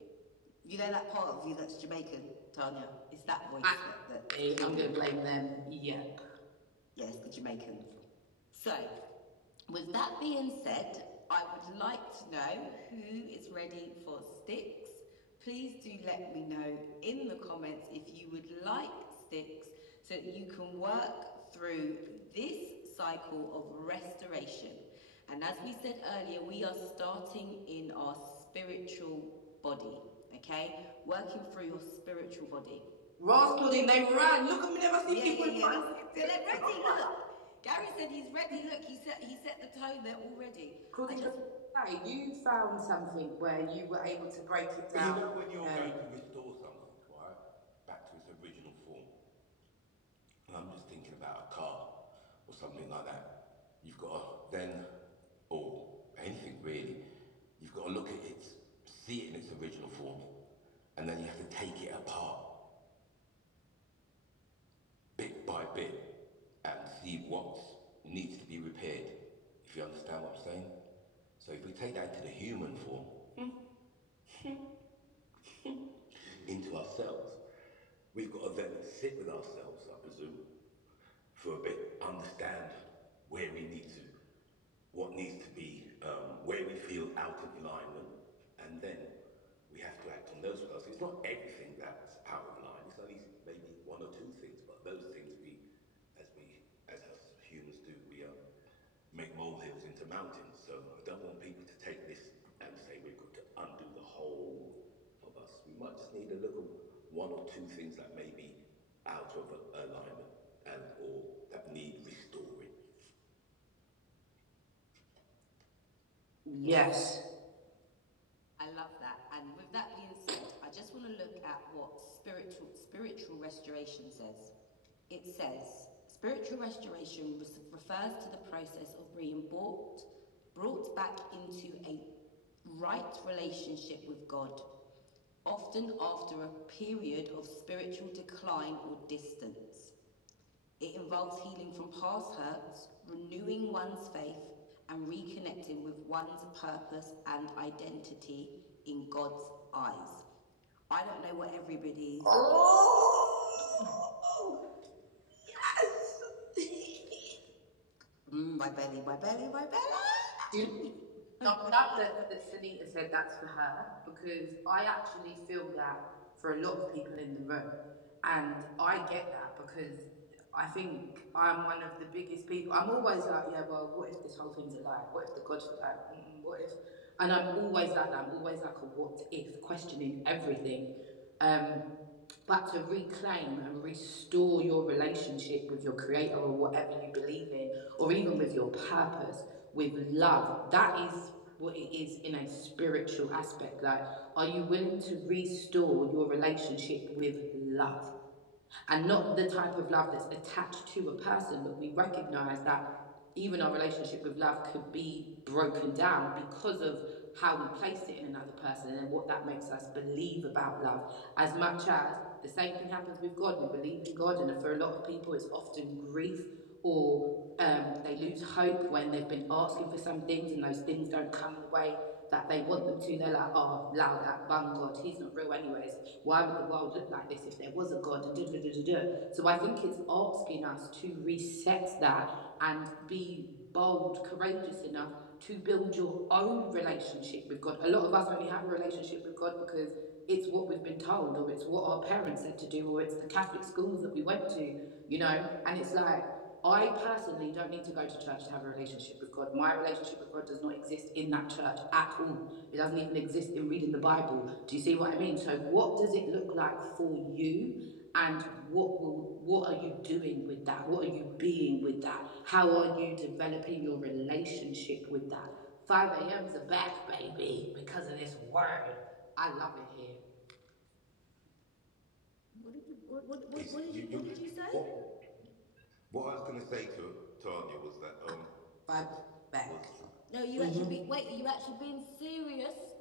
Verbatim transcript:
You know that part of you that's Jamaican, Tanya? It's that voice I, that, that... I'm going to blame them, yeah. Yes, the Jamaicans. So, with that being said, I would like to know who is ready for Sticks. Please do let me know in the comments if you would like Sticks so that you can work through this cycle of restoration. And as we said earlier, we are starting in our spiritual body, okay? Working through your spiritual body. Rascal, they ran. Look at me, never see yeah, people yeah, yeah. They're like, ready, look. Gary said he's ready. Look, he set he set the tone. They're all ready. Just, Gary, you found something where you were able to break it down. You know when you're um, going to restore something, right, back to its original form. And I'm just thinking about a car or something like that. You've got to then, or anything really, you've got to look at it, see it in its original form, and then you have to take it apart, bit by bit, and see what needs to be repaired, if you understand what I'm saying. So if we take that to the human form, into ourselves, we've got to then sit with ourselves, I presume, for a bit, understand where we need to, what needs to be, um, where we feel out of alignment, and then we have to act on those with us. It's not everything that's out of line, it's only maybe one or two things, but those things we, as we, as us humans do, we um, make molehills into mountains. So I don't want people to take this and say we've got to undo the whole of us. We might just need a little one or two things that may be out of alignment and or that need restoring. Yes. I love that. And with that being said, I just want to look at what spiritual spiritual restoration says. It says, spiritual restoration refers to the process of being brought, brought back into a right relationship with God, often after a period of spiritual decline or distance. It involves healing from past hurts, renewing one's faith, and reconnecting with one's purpose and identity in God's eyes. I don't know what everybody's... Oh! Yes! mm, my belly, my belly, my belly! Not that, that that Sunita said that's for her, because I actually feel that for a lot of people in the room. And I get that because I think I'm one of the biggest people. I'm always like, yeah, well, what if this whole thing's a lie? What if the God's a lie? Mm, what if? And I'm always like that. I'm always like a what if, questioning everything. Um, but to reclaim and restore your relationship with your creator or whatever you believe in, or even with your purpose, with love, that is what it is in a spiritual aspect. Like, are you willing to restore your relationship with love? And not the type of love that's attached to a person, but we recognize that even our relationship with love could be broken down because of how we place it in another person and what that makes us believe about love. As much as the same thing happens with God, we believe in God, and for a lot of people it's often grief, or um, they lose hope when they've been asking for some things and those things don't come the way that they want them to. They're like, oh, allow that bum God, he's not real anyways. Why would the world look like this if there was a God? And da, da, da, da, da. So I think it's asking us to reset that and be bold, courageous enough to build your own relationship with God. A lot of us only have a relationship with God because it's what we've been told, or it's what our parents said to do, or it's the Catholic schools that we went to, you know. And it's like, I personally don't need to go to church to have a relationship with God. My relationship with God does not exist in that church at all. It doesn't even exist in reading the Bible. Do you see what I mean? So what does it look like for you? And what will, what are you doing with that? What are you being with that? How are you developing your relationship with that? five a m's are back, baby, because of this word. I love it here. What did you, what, what, what, what, did, you, what did you say? What? What I was going to say to Tanya was that um. Five back. Was, no, you actually be, wait. Are you actually being serious?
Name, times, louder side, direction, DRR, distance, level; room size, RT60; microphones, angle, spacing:
voice 1, 0.6-2.3 2.5-4.2 4.5-4.9 7.0-7.8 8.5-8.9 9.7-14.7 15.4-18.9 19.3-19.5 19.8-22.6 22.9-28.2 28.5-29.3 29.6-30.0 30.3-32.8 35.1-37.1 37.6-40.7 41.1-41.3 116.5-116.7 118.6-124.4 125.1-125.8 126.2-129.8 130.6-132.0 132.6-134.5 135.5-139.9 140.8-144.4 144.9-148.5 148.9-149.3 149.7-150.1 150.9-152.3 153.8-153.9 158.3-160.9 161.4-161.5 161.9-162.0 272.5-274.8 280.3-282.8, left 3 dB, 65° left, 3 dB, 3.7 m, -40 dB
voice 2, 4.3-6.0 33.2-35.8 36.8-37.1 40.9-41.3 41.7-44.2 44.5-44.7 44.9-45.2 45.6-45.9 116.5-117.2 120.3-120.4 152.2-154.6 155.4-156.3 156.6-157.3 160.5-160.7 161.7-163.9 164.2-166.0 166.4-167.7 168.2-170.0 170.5-171.0 171.3-176.7 177.2-180.8 181.4-181.8 182.5-187.7 188.0-189.3 189.7-191.2 191.6-198.0 198.7-202.8 203.4-207.0 207.3-212.2 212.6-216.3 216.8-217.2 217.6-222.0 222.3-229.0 229.3-232.2 232.6-233.4 233.7-235.1 235.4-239.9 240.3-244.7 245.1-246.2 246.6-252.4 252.7-256.7 257.0-257.7 258.1-265.5 265.9-268.9 269.4-270.1 278.9-279.0 279.5-279.7 280.6-280.9, right 2 dB, 60° right, 4 dB, 4.1 m, -33 dB
voice 3, 44.9-46.8 47.1-47.3 47.9-49.1 50.5-51.8 52.1-53.2 53.8-55.0 55.5-55.8 56.1-57.3 57.6-58.6 58.8-60.3 61.0-62.4 65.2-65.9 66.6-67.7 68.0-69.0 69.6-70.7 71.4-73.1 73.4-73.5 74.3-74.6 75.4-75.8 76.1-80.4 81.0-82.8 83.3-84.1 84.9-88.1 88.6-89.1 89.7-95.6 96.2-96.6 96.9-98.4 98.7-98.8 99.1-101.5 101.8-102.3 102.6-104.8 105.2-106.7 107.1-108.5 109.0-110.3 110.6-111.2 111.5-112.7 113.0-113.1 273.6-274.4 274.7-274.9 275.4-275.5 276.1-277.1 277.4-278.5 278.9-279.1 279.6-280.0, right 1 dB, 40° right, 5 dB, 4.7 m, -45 dB
28.5 x 26.0 x 7.6 m, 1.3 s
head